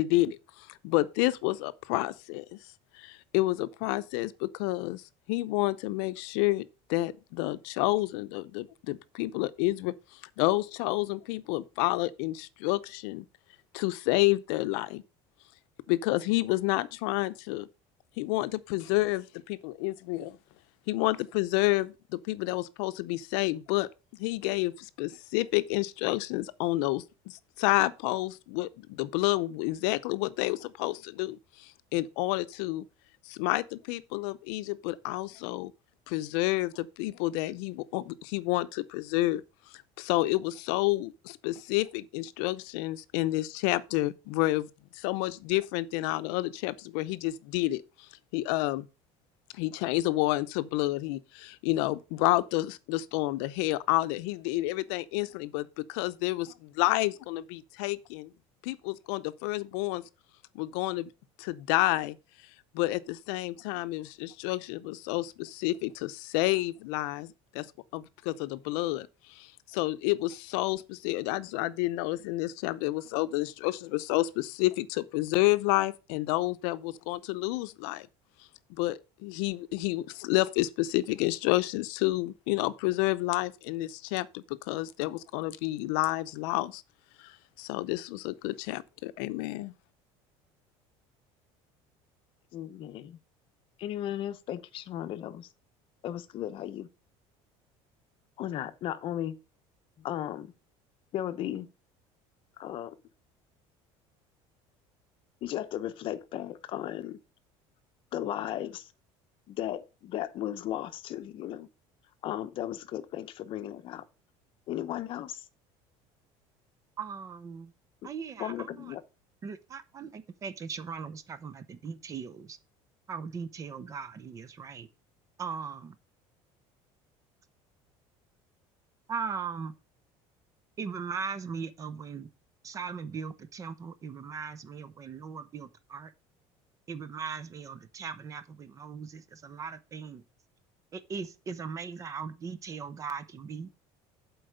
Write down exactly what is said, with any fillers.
did it. But this was a process. It was a process because he wanted to make sure that the chosen, the, the, the people of Israel, those chosen people followed instruction to save their life. Because he was not trying to, he wanted to preserve the people of Israel. He wanted to preserve the people that were supposed to be saved, but he gave specific instructions on those side posts with the blood, exactly what they were supposed to do in order to smite the people of Egypt, but also preserve the people that he he wanted to preserve. So it was so specific instructions in this chapter, were so much different than all the other chapters where he just did it. He um. He changed the water into blood. He, you know, brought the the storm, the hail, all that. He did everything instantly. But because there was lives going to be taken, people was going, the firstborns were going to, to die. But at the same time, it was instruction was so specific to save lives. That's because of the blood. So it was so specific. I just I did notice in this chapter it was so the instructions were so specific to preserve life and those that was going to lose life. But he he left his specific instructions to, you know, preserve life in this chapter because there was going to be lives lost. So this was a good chapter. Amen. Amen. Anyone else? Thank you, Sharonda. That was that was good. How you? Well, not not only um there would be um you have to reflect back on the lives that that was lost to, you know. Um, that was good. Thank you for bringing it out. Anyone else? Um, oh yeah, I, I, I like the fact that Sharonda was talking about the details, how detailed God is, right? Um, um, it reminds me of when Solomon built the temple. It reminds me of when Noah built the ark. It reminds me of the tabernacle with Moses. There's a lot of things. It, it's, it's amazing how detailed God can be.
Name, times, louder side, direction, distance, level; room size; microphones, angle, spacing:
voice 1, 0.0-2.6 2.9-5.0 5.3-9.9 10.4-13.2 13.7-15.0 15.9-17.7 18.2-20.4 20.9-23.9 24.2-32.8 33.3-35.7 36.1-39.4 40.0-44.7 44.9-47.8 48.3-48.9 49.5-58.3 58.6-60.0 60.5-61.1 61.4-62.2 62.7-67.7 67.9-69.1 69.4-78.1 78.8-86.8 87.2-89.7, left 18 dB, 90° left, 0.7 m, -29 dB
voice 2, 92.5-93.2 93.8-95.5 96.0-96.9 98.4-99.4 100.0-100.5 101.1-101.7 102.6-103.0 105.4-107.2 108.1-108.9 109.5-111.7 112.2-114.0 114.7-115.5 118.0-118.1 118.4-119.0, left 12 dB, 45° left, 0.8 m, -35 dB
voice 3, 117.0-117.7 118.0-118.5 119.4-122.6 123.1-124.9 125.4-125.9 129.1-129.7 130.8-132.3 132.6-136.1 136.9-140.2 140.9-143.7, right 5 dB, 25° right, 0.7 m, -39 dB
7.9 x 4.7 x 6.4 m
cardioid pair, 165°, 13 cm